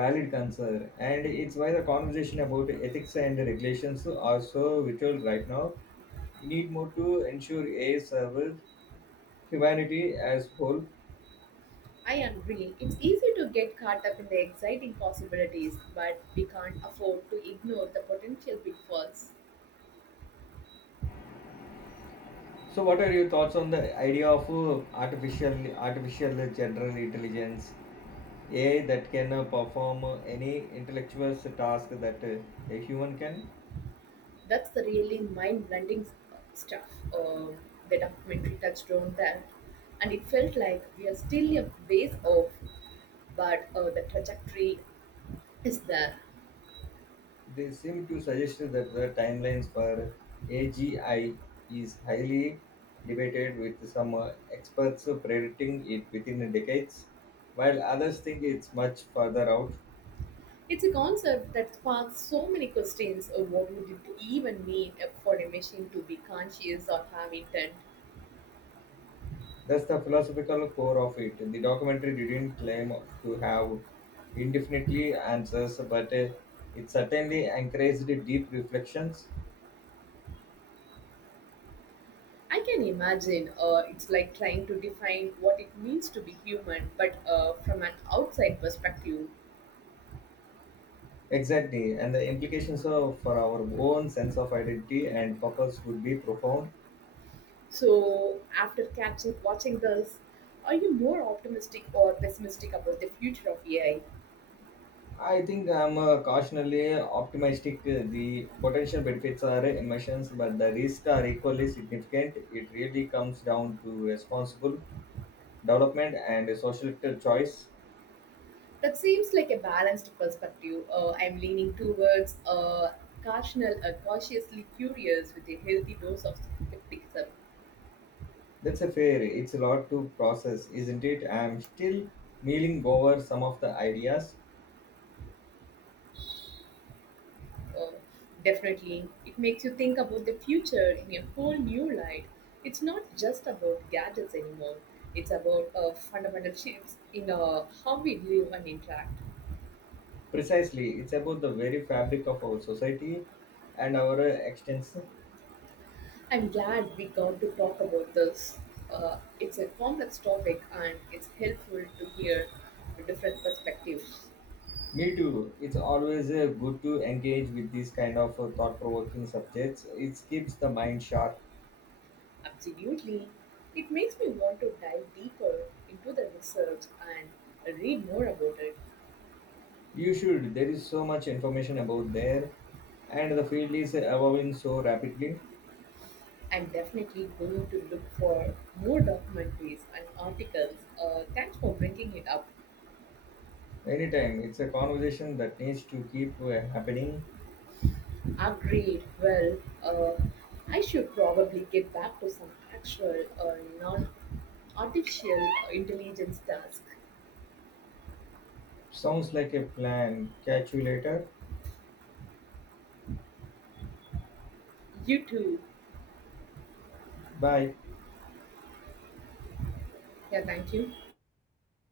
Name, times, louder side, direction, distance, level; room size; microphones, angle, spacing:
voice 1, 0.0-5.7 6.4-8.6 9.5-10.9 21.1-33.5 47.6-50.1 50.5-51.4 51.7-52.6 53.0-57.0 57.6-59.7 69.7-73.8 74.4-76.4 76.7-79.2 91.3-96.7 105.2-114.8 115.6-117.6 128.6-132.1 132.4-134.3 150.3-153.2 153.8-155.0 164.9-171.3 179.9-182.5 183.1-185.4 193.8-197.2 208.9-211.3 217.3-217.7, left 4 dB, 55° left, 0.9 m, -30 dB
voice 2, 12.1-15.7 16.0-16.7 17.0-18.6 18.9-19.1 34.5-36.0 36.7-36.8 37.1-37.5 37.9-39.4 40.0-42.5 43.4-44.7 45.6-46.1 50.6-50.7 60.7-64.9 65.3-66.0 66.3-67.7 74.9-75.0 82.5-89.3 97.7-100.0 100.6-101.6 101.9-104.0 118.8-120.3 120.6-123.0 123.3-125.2 125.7-126.2 127.1-127.2 136.3-136.4 137.7-137.9 138.4-139.1 139.4-142.2 142.8-144.8 145.2-146.8 147.1-149.0 156.3-158.5 158.9-161.0 161.4-162.5 163.2-164.0 164.8-164.9 165.7-165.8 172.8-173.2 173.9-175.6 176.1-176.3 176.6-176.8 177.1-177.2 177.7-178.7 186.5-190.7 191.0-192.4 197.8-197.9 198.2-200.3 200.7-202.3 202.9-204.0 204.8-206.7 213.1-213.2 215.1-215.6 220.3-220.9, right 8 dB, 65° right, 0.5 m, -30 dB
2.5 x 2.1 x 2.7 m
cardioid pair, 85°, 19 cm